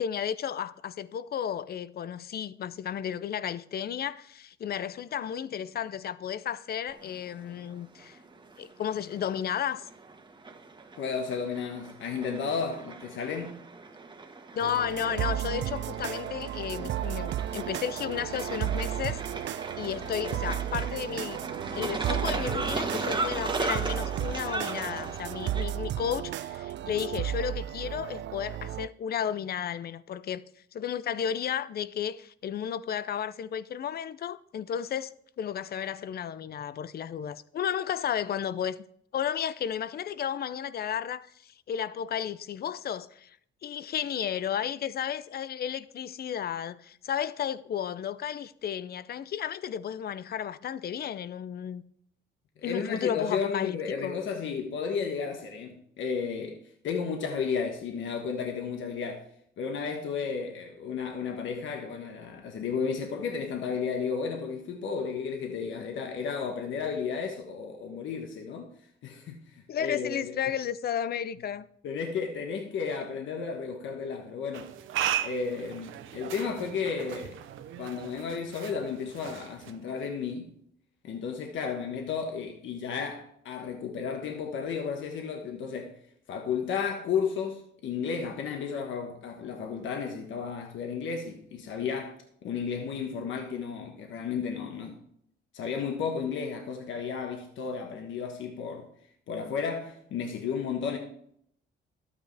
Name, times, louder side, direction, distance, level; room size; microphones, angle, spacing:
voice 1, 0.0-8.2 8.6-9.9 14.5-19.2 19.5-21.5 21.7-30.4 30.7-35.1 35.4-38.8 39.1-43.4 43.6-51.8 52.6-54.1 69.7-71.7, left 9 dB, 50° left, 0.6 m, -33 dB
sound 1, 6.9-25.6, right 3 dB, 25° right, 1.4 m, -38 dB
voice 2, 11.0-13.6 52.6-56.6 56.8-59.3 59.6-68.7 69.0-70.4 71.8-74.7 75.2-77.4 77.8-80.5 81.0-86.0 86.3-95.0 95.5-98.9 99.3-101.0, left 6 dB, 75° left, 1.3 m, -33 dB
sound 2, 14.6-28.9, right 12 dB, 65° right, 0.4 m, -34 dB
sound 3, 74.5-80.2, right 10 dB, 80° right, 0.8 m, -37 dB
12.5 x 8.9 x 3.4 m
cardioid pair, 90°, 20 cm